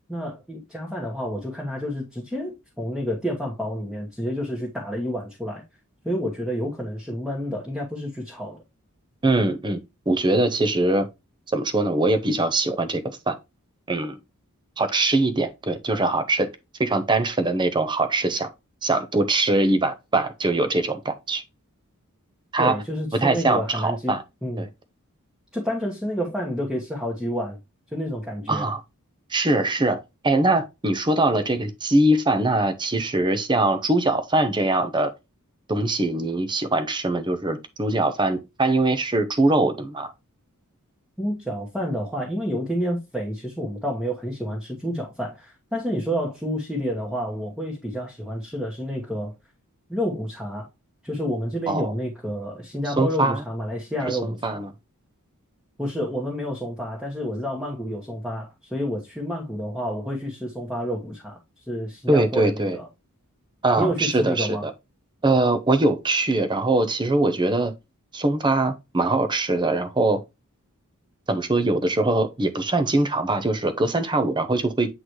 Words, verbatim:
那加饭的话，我就看他就是直接从那个电饭煲里面直接就是去打了一碗出来，所以我觉得有可能是焖的，应该不是去炒的。嗯嗯，我觉得其实怎么说呢，我也比较喜欢这个饭，嗯，好吃一点，对，就是好吃，非常单纯的那种好吃，想想多吃一碗饭就有这种感觉，对，它就是不太像吃那个还蛮几，炒饭，嗯，对就单纯吃那个饭你都可以吃好几碗，就那种感觉。啊，是是，哎，那你说到了这个鸡饭，那其实像猪脚饭这样的东西，你喜欢吃吗？就是猪脚饭，它因为是猪肉的嘛。猪脚饭的话，因为有一点点肥，其实我们倒没有很喜欢吃猪脚饭。但是你说到猪系列的话，我会比较喜欢吃的是那个肉骨茶，就是我们这边有哦，那个新加坡松发肉骨茶、马来西亚是肉骨茶。松发吗？不是，我们没有松发，但是我知道曼谷有松发，所以我去曼谷的话，我会去吃松发肉骨茶，是新加对坡的对对，那个。你啊，有去是的，吃那个吗？是的，呃，我有去，然后其实我觉得松发蛮好吃的，然后怎么说，有的时候也不算经常吧，就是隔三差五，然后就会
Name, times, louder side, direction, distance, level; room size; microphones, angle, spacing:
voice 1, 0.1-5.6 6.0-8.6 22.6-24.1 24.4-24.7 25.5-27.6 27.9-28.7 41.2-49.3 49.9-50.7 51.0-54.6 55.8-61.4 61.7-62.9 63.8-64.6, equal, ahead, 1.2 m, -29 dB
voice 2, 9.2-9.8 10.1-11.1 11.5-13.4 13.9-14.2 14.8-16.5 16.8-18.5 18.8-21.4 22.5-22.8 23.1-24.2 24.6-24.7 28.5-28.8 29.3-35.1 35.7-40.1 51.7-51.9 52.9-53.4 54.0-54.7 62.1-62.8 63.6-64.7 65.2-67.7 68.1-70.2 71.3-74.9, right 2 dB, 20° right, 0.6 m, -22 dB
7.9 x 3.9 x 3.0 m
head